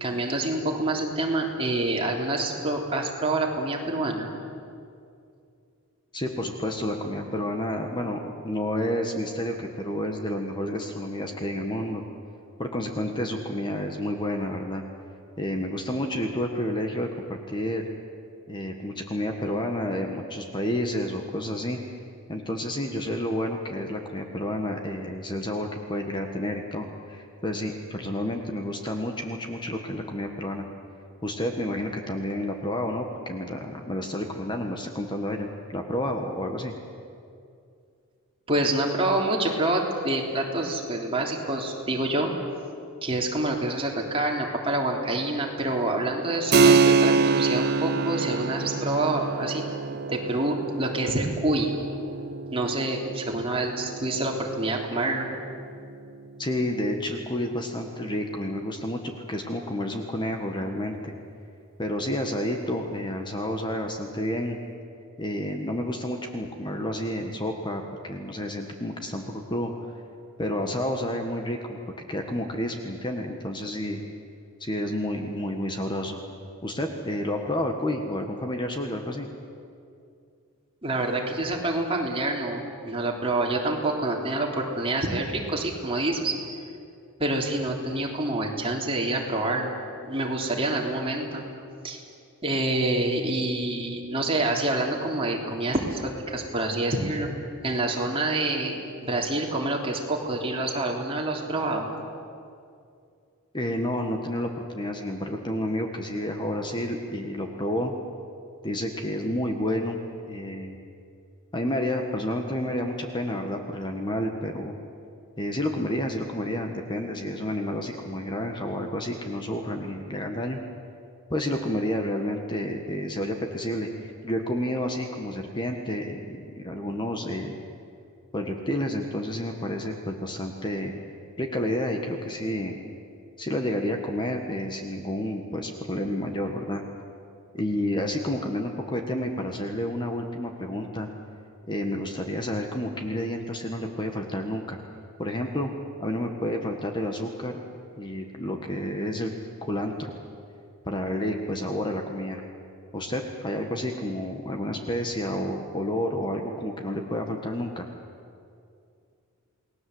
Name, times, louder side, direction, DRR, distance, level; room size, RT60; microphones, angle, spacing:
voice 1, 0.0-4.3 38.5-42.3 43.0-49.6 49.9-51.7 52.5-55.3 80.8-86.3 87.2-89.7 90.0-91.4 91.8-92.0 92.4-96.0 96.3-97.3 97.6-101.9, right 2 dB, 25° right, 0 dB, 3.3 m, -27 dB
voice 2, 6.1-12.0 12.6-14.8 15.4-17.9 18.5-21.8 22.3-30.6 31.2-36.7 56.4-61.1 61.8-64.6 65.2-69.7 70.4-71.8 72.1-74.0 74.6-76.2 76.6-79.3 103.5-107.9 108.6-110.8 111.5-114.7 115.4-120.6 121.3-127.6 128.3-130.9 131.4-132.8 133.4-136.8 137.5-141.1 141.7-144.8 145.2-145.7 146.0-147.6 148.0-149.3 149.6-150.1 150.8-152.4 152.9-157.9, left 1 dB, 20° left, 4 dB, 1.6 m, -30 dB
Keyboard (musical), 46.5-56.7, right 4 dB, 45° right, 0.6 m, -26 dB
29.0 x 19.5 x 8.0 m, 2.4 s
head